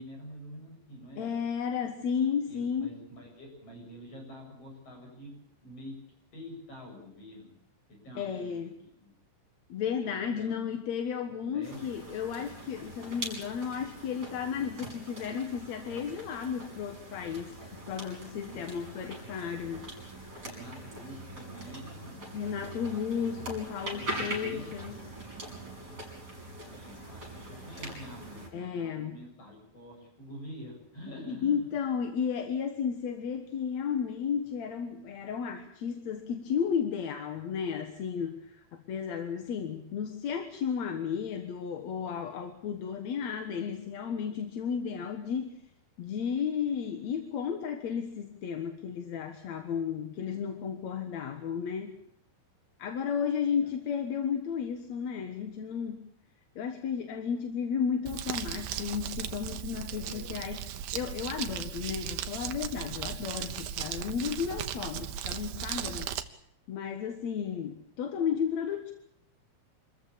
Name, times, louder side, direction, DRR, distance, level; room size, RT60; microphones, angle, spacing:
voice 1, 0.0-1.4 2.5-5.4 5.6-6.0 6.3-7.5 7.9-8.7 9.0-9.1 10.0-10.7 11.3-11.9 18.4-18.7 20.4-22.3 22.9-24.7 25.7-25.9 26.6-31.7 49.4-49.6 53.4-53.7 59.9-60.3, equal, 40° left, 1 dB, 8.6 m, -47 dB
voice 2, 1.2-2.9 8.2-8.7 9.7-19.8 22.3-25.0 28.5-29.2 31.3-45.6 46.0-52.0 52.8-56.0 56.6-66.1 66.7-68.9, left 7 dB, 60° left, 6 dB, 2.3 m, -33 dB
sound 1, 11.6-28.5, right 2 dB, 25° right, 7.4 m, -43 dB
Crumpling crinkling, 58.1-66.2, right 10 dB, 75° right, 2.7 m, -37 dB
26.5 x 14.5 x 8.6 m, 0.70 s
omnidirectional pair, 4.2 m